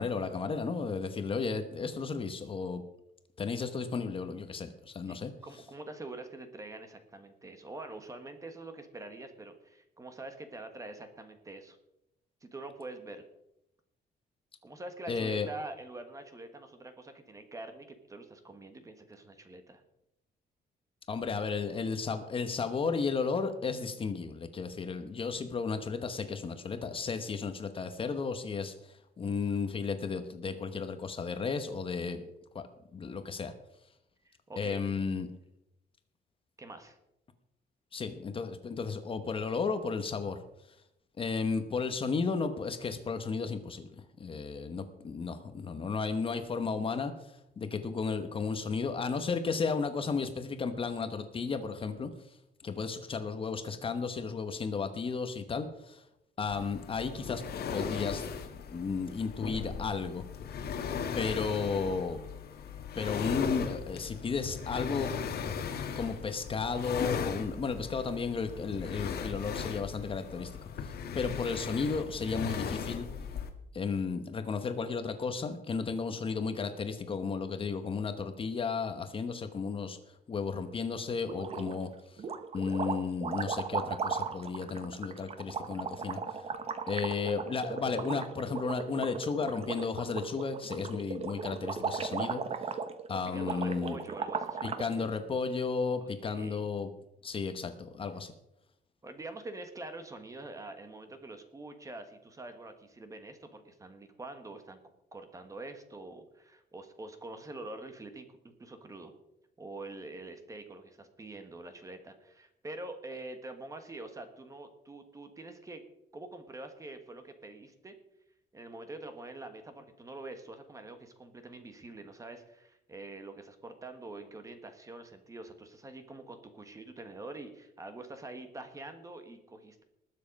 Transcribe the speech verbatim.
o la camarera, ¿no? De decirle, oye, ¿esto lo servís? O tenéis esto disponible, o lo yo qué sé, o sea, no sé. ¿Cómo, cómo te aseguras que te traigan exactamente eso? O bueno, usualmente eso es lo que esperarías, pero ¿cómo sabes que te van a traer exactamente eso? Si tú no puedes ver. ¿Cómo sabes que la Eh, chuleta, en lugar de una chuleta, no es otra cosa que tiene carne y que tú te lo estás comiendo y piensas que es una chuleta? Hombre, a ver, el, el sab- el sabor y el olor es distinguible. Quiero decir, el- yo si pruebo una chuleta, sé que es una chuleta. Sé si es una chuleta de cerdo o si es un filete de, de cualquier otra cosa, de res o de cua- lo que sea. Ok, Em, ¿qué más? sí, entonces, entonces, o por el olor o por el sabor. Em, por el sonido, no, pu- es que es, por el sonido es imposible. Eh, no, no, no, no, no hay, no hay forma humana de que tú con, el, con un sonido, a no ser que sea una cosa muy específica, en plan una tortilla, por ejemplo, que puedes escuchar los huevos cascándose, los huevos siendo batidos y tal, am, ahí quizás podrías mm, intuir algo. Pero, pero un- eh, si pides algo como pescado, o un- bueno, el pescado también, el, el- el- el olor sería bastante característico, pero por el sonido sería muy difícil em, reconocer cualquier otra cosa que no tenga un sonido muy característico, como lo que te digo, como una tortilla haciéndose, como unos huevos rompiéndose, o como mm, no sé qué otra cosa podría tener un sonido característico en la cocina. Eh, la- vale, una, por ejemplo, una, una lechuga rompiendo hojas de lechuga, sí, es muy, muy característico ese sonido. O picando Am, repollo o algo así, suena Picando así. repollo, Ok. picando... Sí, exacto, algo así. Bueno, digamos que tienes claro el sonido ah, en el momento que lo escuchas y tú sabes, bueno, aquí sirven esto porque están licuando o están co- cortando esto o, o- o conoces el olor del filete incu- incluso crudo o el, el steak o lo que estás pidiendo, la chuleta. Pero eh, te lo pongo así, o sea, tú no, tú, tú tienes que, ¿cómo compruebas que fue lo que pediste en el momento que te lo ponen en la mesa? Porque tú no lo ves, tú vas a comer algo que es completamente invisible, no sabes eh, lo que estás cortando, en qué orientación, el sentido, o sea, tú estás allí como con tu cuchillo y tu tenedor y algo estás ahí tajeando y cogiste.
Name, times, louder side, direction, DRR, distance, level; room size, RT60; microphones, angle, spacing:
voice 1, 0.0-2.8 3.4-5.3 15.1-15.5 21.1-32.2 32.5-32.6 32.9-33.5 34.6-35.3 37.9-40.4 41.2-52.1 52.6-56.0 56.4-57.4 57.7-58.3 58.7-60.2 61.1-62.2 63.0-65.1 65.9-73.1 73.7-80.0 80.3-82.2 82.5-86.4 86.9-92.8 93.1-94.0 94.6-96.9 97.2-98.3, left 5 dB, 30° left, 8 dB, 1.0 m, -34 dB
voice 2, 5.1-11.8 12.4-13.2 14.6-19.8 34.2-34.9 36.6-37.0 93.1-95.1 96.0-96.7 99.0-104.8 105.1-109.1 109.6-115.8 116.1-117.9 118.5-129.8, right 2 dB, 20° right, 8 dB, 1.3 m, -45 dB
sound 1, 56.5-73.5, left 6 dB, 65° left, 1.6 m, -38 dB
sound 2, 81.2-81.9 82.2-94.9, right 5 dB, 35° right, 0.9 m, -37 dB
20.0 x 7.4 x 5.3 m, 0.85 s
cardioid pair, 175°, 17 cm